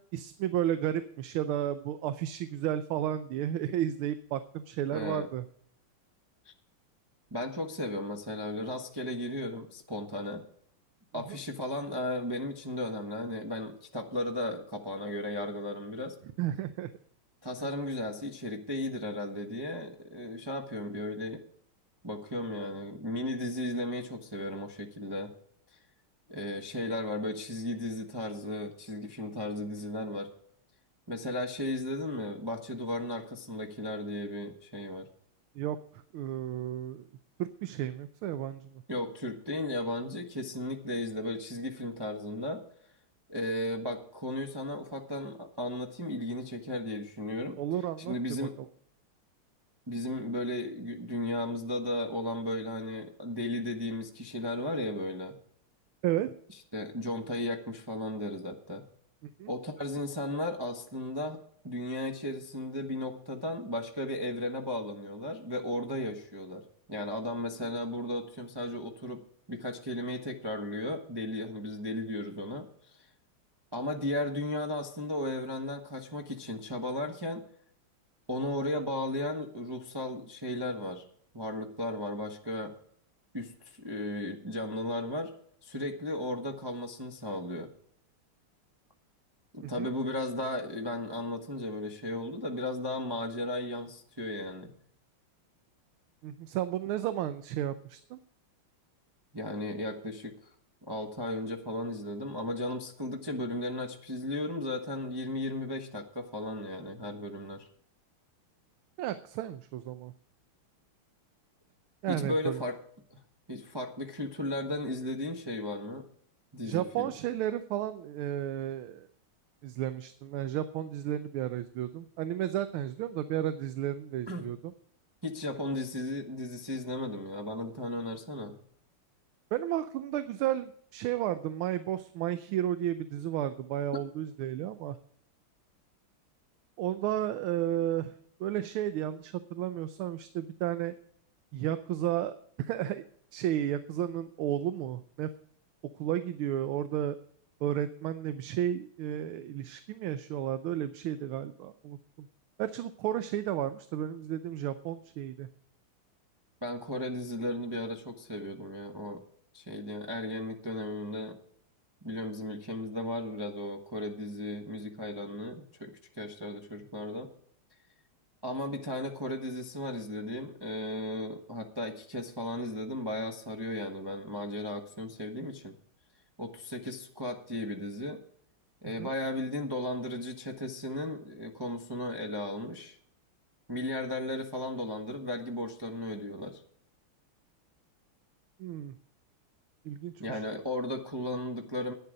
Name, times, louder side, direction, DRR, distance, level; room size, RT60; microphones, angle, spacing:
voice 1, 0.0-5.4 11.1-11.4 16.4-16.9 35.6-35.8 36.1-37.0 37.4-38.8 47.6-48.7 56.0-56.3 59.4-59.5 89.6-89.9 96.2-98.2 109.0-110.1 112.0-112.6 116.6-119.1 119.6-124.7 129.5-135.0 136.8-138.1 138.4-140.9 141.5-143.0 143.3-145.3 146.0-147.2 147.6-152.3 152.6-155.5 179.0-179.1 188.6-188.9 189.8-190.1, right 11 dB, 80° right, 11 dB, 1.5 m, -33 dB
voice 2, 4.9-5.3 6.4-6.5 7.3-10.5 11.1-16.2 17.4-21.4 22.0-25.3 26.3-30.3 31.1-35.1 38.9-42.6 43.3-47.6 48.1-48.6 49.9-55.4 56.7-58.9 59.5-61.4 61.6-66.6 66.9-69.2 69.5-72.7 73.0-73.1 73.7-77.4 78.3-81.0 81.3-82.7 83.3-85.3 85.6-87.7 89.5-94.7 99.3-100.4 100.8-107.7 112.1-112.8 113.1-113.2 113.5-116.1 116.5-117.1 124.3-124.5 125.2-128.6 133.9-134.0 156.6-159.2 159.5-161.4 162.0-167.3 168.4-175.7 176.4-178.2 178.8-183.0 183.7-186.6 190.2-191.9, left 1 dB, 20° right, 2 dB, 0.6 m, -35 dB
11.5 x 9.8 x 5.0 m, 0.62 s
omnidirectional pair, 2.4 m